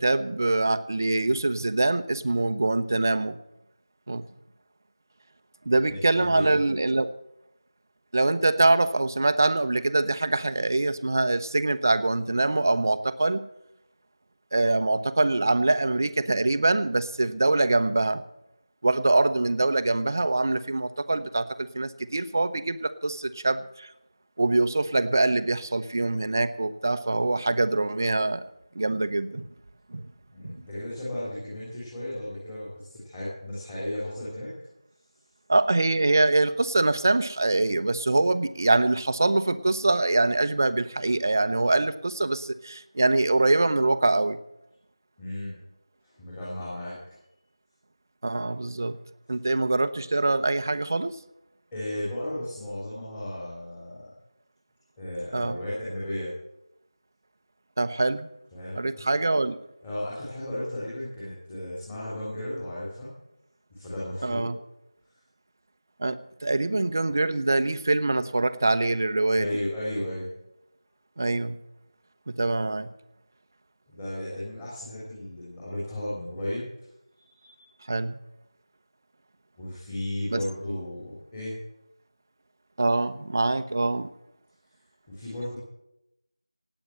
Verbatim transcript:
كتاب ليوسف زيدان اسمه جوانتنامو. ده بيتكلم على ال... لو... لو انت تعرف او سمعت عنه قبل كده، دي حاجة حقيقية اسمها السجن بتاع جوانتنامو او معتقل آه معتقل عاملاه امريكا تقريبا، بس في دولة جنبها، واخدة ارض من دولة جنبها وعاملة فيه معتقل بتعتقل فيه ناس كتير. فهو بيجيب لك قصة شاب وبيوصف لك بقى اللي بيحصل فيهم هناك وبتاع، فهو حاجة درامية جامدة جدا. ده كده شبه دوكيومنتري شويه، اللي هو كده قصه حياه ناس حقيقيه حصلت هناك. اه هي هي هي القصة نفسها مش حقيقية، بس هو بي يعني اللي حصل له في القصة يعني أشبه بالحقيقة. يعني هو ألف قصة بس يعني قريبة من الواقع قوي. امم مجمع معاك. اه بالظبط. انت ايه، ما جربتش تقرا اي حاجة خالص؟ إيه بقرا بس معظمها آه، اه روايات اجنبيه. طب حلو. فاهم. قريت حاجة ولا؟ اه اخر حاجه قريتها تقريبا كانت آه، اسمها جون جيرل، لو عارفها، الفتاة المفقودة. اه آه، تقريبا جون جيرل ده ليه فيلم انا اتفرجت عليه للرواية دي. ايوه ايوه ايوه. ايوه متابع معاك. ده يعني من احسن الحاجات اللي قريتها من قريب. حلو. وفي بس برضو ايه، اه معاك اه. وفي برضو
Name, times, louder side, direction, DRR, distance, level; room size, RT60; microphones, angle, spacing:
voice 1, 0.0-3.4 4.1-4.2 5.7-7.1 8.1-13.4 14.5-18.2 18.8-23.9 24.4-28.5 28.7-29.4 29.9-30.0 30.4-30.5 35.5-44.4 48.2-49.0 49.3-51.1 55.3-55.6 57.8-58.3 58.8-59.6 64.2-64.6 66.0-69.5 71.2-71.6 72.4-72.9 77.9-78.2 80.3-80.4 82.8-84.1, right 2 dB, 35° right, 11 dB, 0.7 m, -24 dB
voice 2, 5.6-6.5 30.3-34.5 45.2-45.6 46.0-47.1 51.7-54.1 55.0-56.3 58.5-59.1 59.8-63.1 63.7-64.5 69.3-70.3 73.9-76.6 77.3-77.7 79.6-81.6 85.1-85.6, left 1 dB, 15° left, -8 dB, 3.0 m, -34 dB
17.5 x 8.9 x 7.5 m, 0.83 s
figure-of-eight pair, 175°, 3 cm